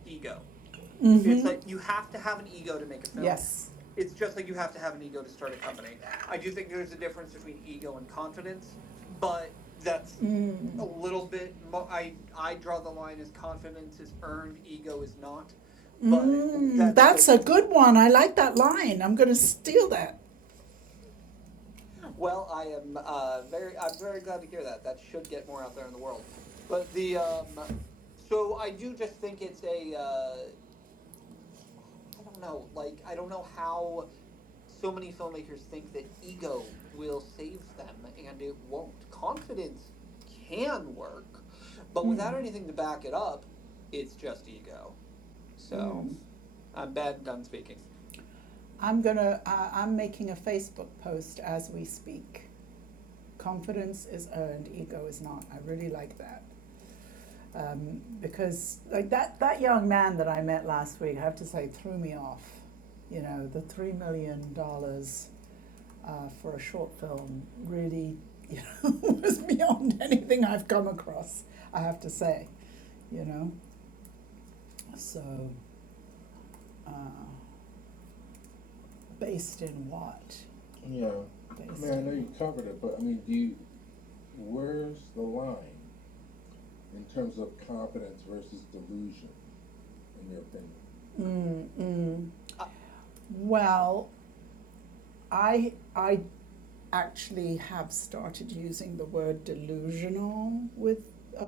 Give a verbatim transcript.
ego. Mm-hmm. It's like you have to have an ego to make a film. Yes. It's just like you have to have an ego to start a company. I do think there's a difference between ego and confidence, but that's mm. a little bit, mo- I, I draw the line as confidence is earned, ego is not. But mm, that's, that's a good one. I like that line. I'm going to steal that. Well, I am uh, very, I'm very glad to hear that. That should get more out there in the world. But the, um, so I do just think it's a, uh, I don't know, like, I don't know how so many filmmakers think that ego will save them, and it won't. Confidence can work, but without mm. anything to back it up, it's just ego. So, mm. I'm bad and done speaking. I'm gonna. Uh, I'm making a Facebook post as we speak. Confidence is earned, ego is not. I really like that um, because, like that that young man that I met last week, I have to say, threw me off. You know, the three million dollars uh, for a short film really, you know, was beyond anything I've come across. I have to say, you know. So, uh, based in what? Yeah, based I mean, I know you covered it, but I mean, do you, where's the line in terms of confidence versus delusion, in your opinion? Mm, mm. Uh, well, I I actually have started using the word delusional with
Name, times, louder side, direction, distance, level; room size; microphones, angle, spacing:
voice 1, 0.1-0.4 1.2-3.4 4.0-8.7 9.0-10.2 10.8-15.5 16.1-16.4 16.7-17.2 21.0-21.1 22.0-26.2 26.7-27.7 28.2-30.6 32.2-34.1 34.7-39.9 40.3-41.2 41.5-43.4 43.9-44.9 45.6-46.1 46.7-47.7 92.6-92.7, equal, ahead, 0.7 m, -37 dB
voice 2, 0.7-1.5 3.1-3.9 5.6-5.7 6.0-6.3 7.7-8.0 8.7-9.2 10.2-10.9 14.1-14.2 16.0-20.1 21.8-22.2 26.6-26.7 31.2-31.6 32.0-32.1 37.7-38.0 42.0-42.3 45.7-46.1 48.1-52.8 53.1-62.7 63.1-65.7 66.0-73.5 74.3-74.4 74.9-75.6 76.1-78.2 78.8-78.9 79.2-80.8 81.6-81.8 84.1-84.2 86.9-87.0 91.1-92.6 93.2-94.2 94.5-94.6 95.3-96.2 96.6-96.7 96.9-101.4, right 6 dB, 65° right, 0.5 m, -28 dB
voice 3, 80.8-83.7 84.3-85.9 86.9-89.4 90.1-90.8, left 3 dB, 45° left, 0.6 m, -36 dB
2.7 x 2.2 x 2.3 m
cardioid pair, 60°, 15 cm